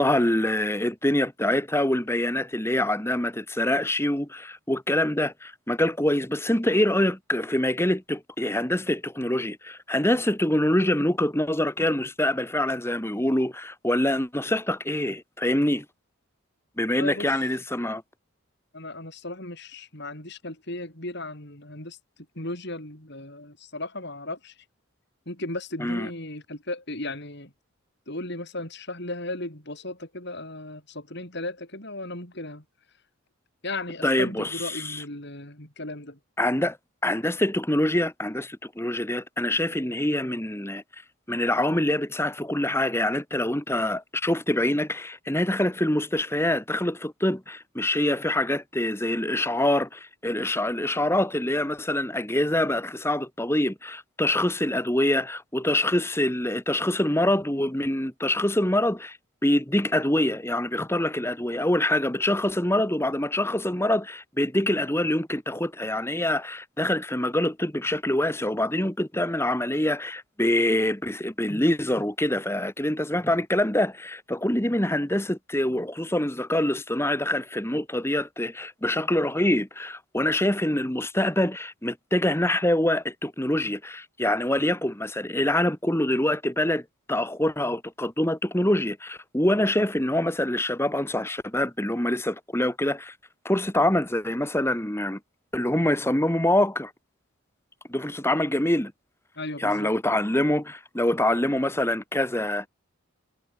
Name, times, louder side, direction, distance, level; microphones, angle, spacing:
voice 1, 0.0-15.9 16.8-18.0 25.8-26.1 34.0-35.0 36.4-36.8 37.0-40.8 41.3-59.2 59.4-93.1 93.5-95.2 95.5-96.9 97.9-98.9 99.6-102.7, left 1 dB, 10° left, 1.8 m, -25 dB
voice 2, 17.0-17.4 18.7-22.0 22.4-24.5 25.3-27.5 28.1-32.6 33.6-36.2 99.4-99.9, left 2 dB, 50° left, 5.2 m, -36 dB
head